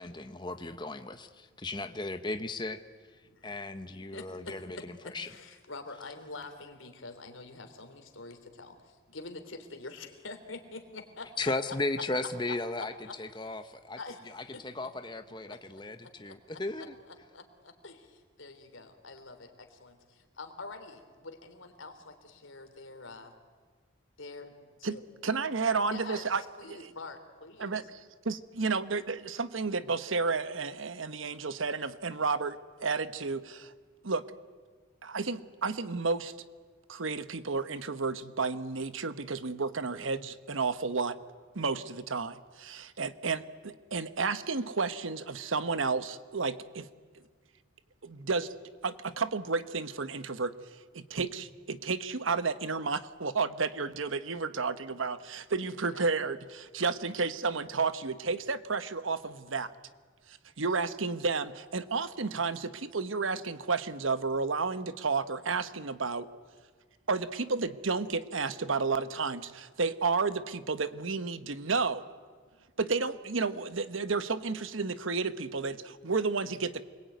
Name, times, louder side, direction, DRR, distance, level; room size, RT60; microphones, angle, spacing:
voice 1, 0.0-2.8 3.1-5.3 11.4-12.9 13.2-14.0 14.3-16.9, left 2 dB, 20° left, 8 dB, 0.9 m, -36 dB
voice 2, 4.1-4.8 5.2-8.7 9.1-11.5 12.8-13.1 14.0-14.2 14.5-14.9 15.5-17.4 17.8-18.0 18.4-19.5 19.8-20.0 20.4-23.3 24.2-24.5 24.9-25.0 25.9-27.8 41.6-41.9 55.9-56.0, left 3 dB, 80° left, 6 dB, 3.4 m, -46 dB
voice 3, 24.8-26.4 26.7-26.9 27.6-28.0 28.2-33.7 34.0-34.3 35.0-36.3 36.9-41.2 41.5-46.9 48.0-48.5 48.8-50.5 50.9-59.7 60.6-66.3 67.1-72.1 72.8-76.8, right 4 dB, 80° right, 12 dB, 1.1 m, -32 dB
28.5 x 21.5 x 9.4 m, 1.5 s
head